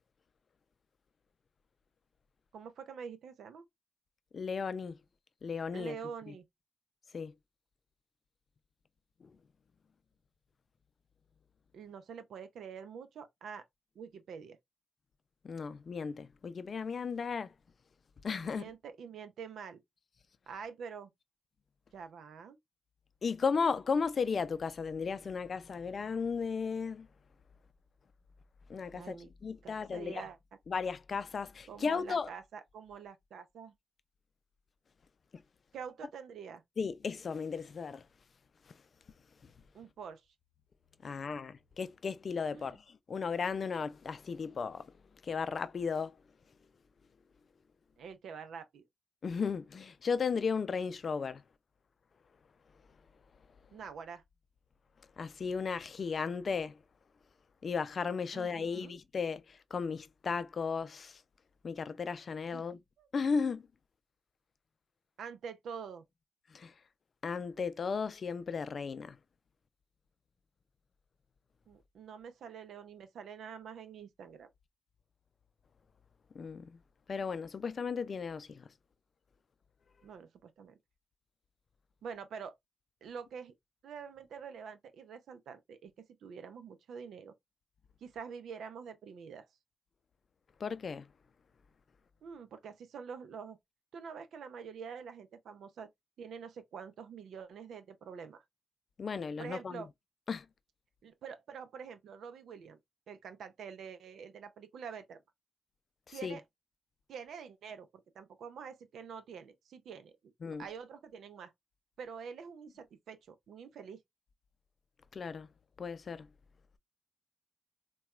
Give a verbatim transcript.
¿Cómo fue que me dijiste que se llama? Leonie. Leonie es así. Leoni. Sí. No se le puede creer mucho a Wikipedia. No, miente. Wikipedia miente. Miente y miente mal. Ay, pero ya va. ¿Y cómo, cómo sería tu casa? ¿Tendrías una casa grande? ¿Una casa Ay, mi chiquita? casa ¿Tendrías sería varias casas? ¿Qué como la auto? casa, como las casas. ¿Qué auto tendría? Sí, eso me interesa saber. Un Porsche. Ah, ¿qué, qué estilo de Porsche? Uno grande, uno así tipo que va rápido. El que va rápido. Yo tendría un Range Rover, Náguara. así una gigante, y bajarme yo de ahí, Ujú. viste, con mis tacos, mi cartera Chanel. Ante todo, Ante todo, siempre reina. n- no me sale León y me sale nada más en Instagram. Mm. Pero bueno, supuestamente tiene dos hijas. Bueno, supuestamente. Bueno, pero lo que es realmente relevante y resaltante es que si tuviéramos mucho dinero, quizás viviéramos deprimidas. ¿Por qué? Mm, porque así son los, los... Tú no ves que la mayoría de la gente famosa tiene no sé cuántos millones de, de problemas. Bueno, y los Por no famosos. ejemplo, l- pero, pero por ejemplo, Robbie Williams, el cantante, el de, el de la película Better, Sí. tiene, tiene dinero, porque tampoco vamos a decir que no tiene, sí tiene. Mm, Hay otros que tienen más, pero él es un insatisfecho, un infeliz. claro, puede ser.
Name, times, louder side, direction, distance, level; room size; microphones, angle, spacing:
voice 1, 2.5-3.6 5.7-6.4 11.7-13.6 14.0-14.6 18.4-19.8 20.5-21.1 21.9-22.6 28.9-29.3 29.6-30.4 31.7-33.7 35.7-36.6 39.7-40.3 41.1-41.2 42.5-42.8 48.0-48.8 53.7-54.2 58.3-58.9 62.5-63.1 65.2-66.0 71.7-74.5 80.0-80.8 82.0-82.6 83.0-83.5 83.8-85.9 86.2-87.3 88.0-89.5 92.2-93.6 93.9-95.9 96.2-98.4 99.4-99.9 101.0-102.8 103.1-105.2 106.1-106.4 107.1-110.3 110.6-111.5 112.0-114.0, right 6 dB, 85° right, 0.5 m, -46 dB
voice 2, 4.3-5.0 5.4-5.9 7.1-7.3 9.2-9.3 15.4-17.5 18.2-18.6 23.2-27.1 28.7-29.2 29.4-30.2 30.7-32.3 36.8-38.0 41.0-44.9 45.2-46.2 49.2-51.4 55.2-56.8 57.6-61.2 61.6-62.8 63.1-63.7 66.5-66.7 67.2-69.2 76.3-76.8 77.1-78.6 90.6-91.1 99.0-99.8 100.3-100.5 106.1-106.4 110.4-110.7 115.1-115.5 115.8-116.3, left 5 dB, 60° left, 0.4 m, -35 dB
4.0 x 2.3 x 2.3 m
cardioid pair, 60°, 0 cm